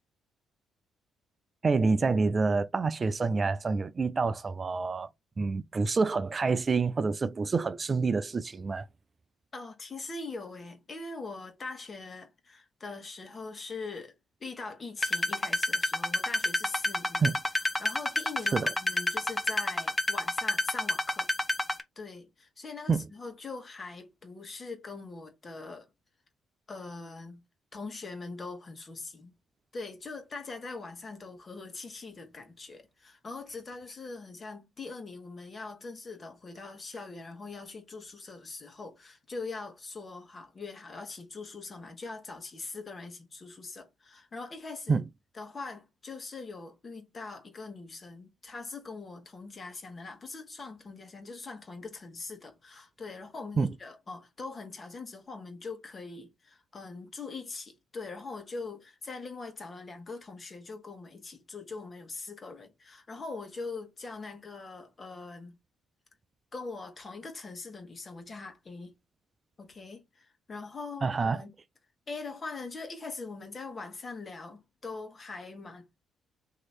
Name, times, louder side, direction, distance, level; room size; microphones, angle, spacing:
voice 1, 1.6-5.1 5.4-8.9 17.2-17.4 18.5-18.7 22.9-23.0 44.9-45.0 53.6-53.7 71.0-71.4, right 4 dB, 35° right, 0.3 m, -27 dB
voice 2, 9.5-14.1 14.4-17.2 17.8-21.3 21.9-25.9 26.7-27.4 27.7-29.3 29.7-45.0 45.3-65.6 66.5-68.9 69.6-71.5 72.1-75.8, left 3 dB, 40° left, 1.4 m, -42 dB
sound 1, 15.0-21.8, left 1 dB, 15° left, 0.8 m, -29 dB
3.0 x 2.9 x 4.3 m
hypercardioid pair, 45°, 0 cm